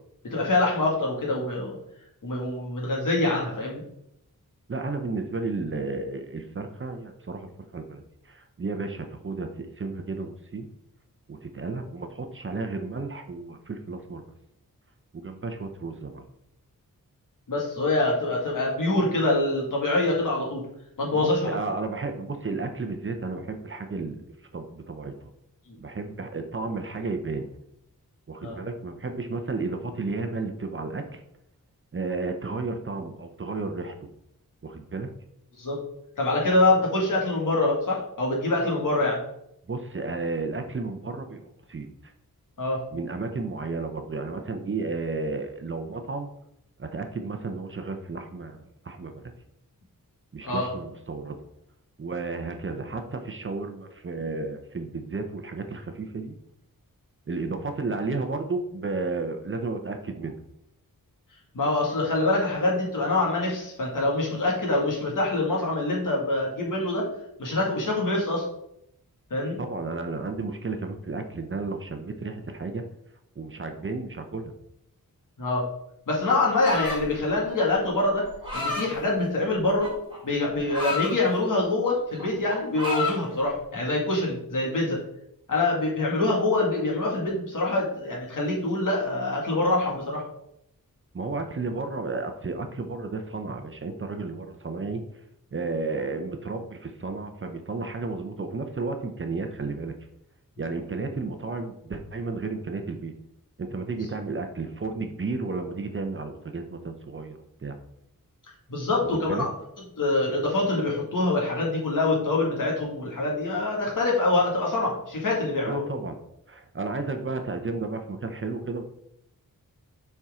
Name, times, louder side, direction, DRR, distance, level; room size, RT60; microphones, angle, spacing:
voice 1, 0.2-1.8 2.2-3.8 17.5-20.6 21.0-21.6 28.4-28.6 35.6-35.8 36.2-39.2 42.6-42.8 50.4-50.7 61.5-67.0 67.4-68.5 69.3-69.6 75.4-75.7 76.1-78.2 78.5-79.9 80.2-85.0 85.5-90.2 108.7-109.5 110.0-115.8, left 2 dB, 60° left, -2 dB, 2.2 m, -25 dB
voice 2, 4.7-10.7 11.3-14.2 15.1-16.3 21.1-24.2 24.5-25.1 25.8-27.5 28.3-31.2 31.9-33.9 34.6-35.1 39.7-42.1 42.9-46.3 46.8-49.3 50.3-51.4 52.0-56.4 57.3-60.4 69.6-72.8 73.4-74.5 91.1-95.0 95.5-99.9 100.6-103.1 103.6-107.7 109.1-109.5 115.7-116.2 116.5-118.8, right 3 dB, 35° right, 6 dB, 0.7 m, -33 dB
sound 1, 76.6-77.1 78.2-78.9 79.8-81.1 81.6-81.9 82.1-83.2, left 2 dB, 15° right, 2.2 m, -30 dB
7.0 x 4.6 x 3.7 m, 0.76 s
wide cardioid pair, 120°, 35 cm